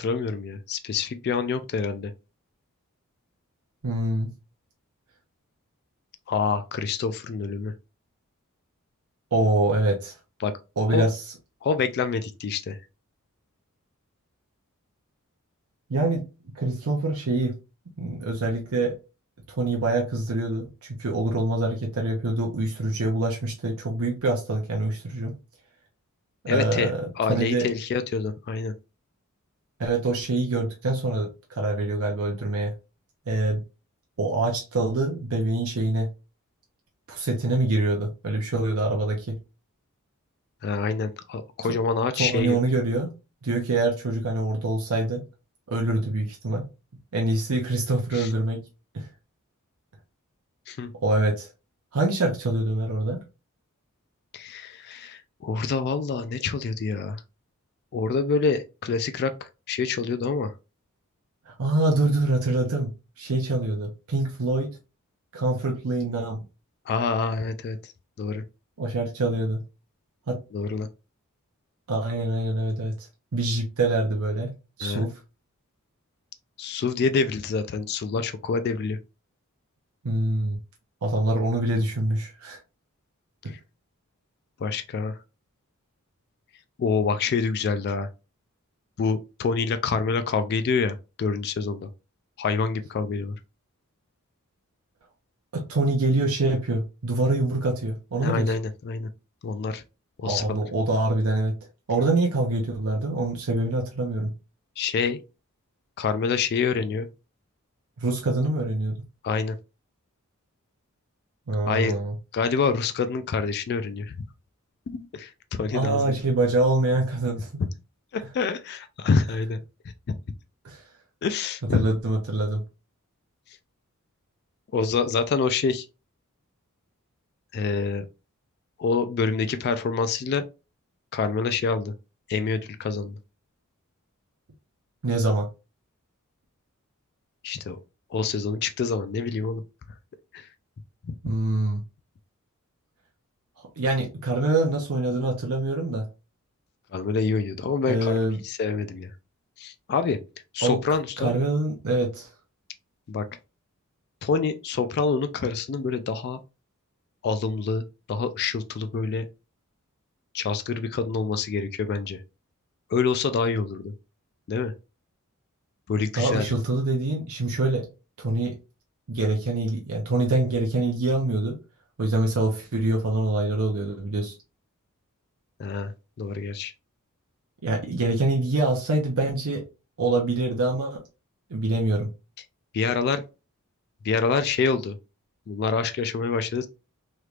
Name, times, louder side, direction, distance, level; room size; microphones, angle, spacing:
voice 1, 0.0-2.1 6.3-7.7 10.4-10.5 10.9-11.0 11.6-12.8 26.5-26.9 27.2-28.7 40.6-42.6 48.1-48.3 50.7-50.9 54.3-57.2 57.9-60.5 66.9-67.9 68.2-68.4 70.5-70.9 74.8-75.0 76.6-79.0 83.5-83.6 84.6-85.2 86.8-88.1 89.0-91.9 92.4-93.4 98.2-99.1 99.4-99.8 100.2-100.6 104.8-105.2 106.0-107.1 109.2-109.6 111.7-111.9 112.3-114.1 114.9-116.2 117.6-117.7 118.1-119.6 120.1-120.2 121.2-121.8 124.7-125.9 127.5-128.1 128.8-130.4 131.1-131.9 132.3-133.2 137.4-137.8 138.1-139.6 140.3-140.5 141.0-141.1 146.9-149.1 149.6-150.2 150.5-151.3 153.1-153.3 154.2-156.4 157.2-157.8 158.1-159.3 160.3-162.2 162.9-163.9 164.5-164.7 165.9-166.5 175.6-175.9 176.2-176.7 182.7-183.2 184.0-185.0 185.5-186.7, left 5 dB, 50° left, 0.3 m, -26 dB
voice 2, 3.8-4.3 9.3-10.1 10.8-11.2 15.9-16.2 16.5-17.6 18.0-18.9 19.5-25.3 26.4-27.7 29.8-32.7 33.3-33.6 34.2-36.1 37.1-39.3 41.6-41.8 42.2-43.1 43.4-45.2 45.7-46.7 47.1-48.6 48.9-49.1 51.0-51.5 51.9-53.2 61.5-62.9 63.2-64.7 65.3-66.4 68.8-69.6 70.3-70.4 71.9-73.1 73.3-74.5 74.8-75.1 80.0-80.6 81.0-82.6 83.4-83.5 95.5-98.5 100.2-101.6 101.9-104.3 108.0-109.0 111.5-112.2 115.7-117.6 120.6-120.8 121.7-122.6 135.0-135.5 141.2-141.8 143.8-146.0 147.9-148.4 150.6-150.8 151.2-152.3 166.1-167.8 168.2-168.6 169.1-171.6 172.0-174.3 177.6-179.6 180.0-181.0 181.5-182.1, right 2 dB, 80° right, 0.7 m, -25 dB
3.2 x 3.0 x 2.4 m
head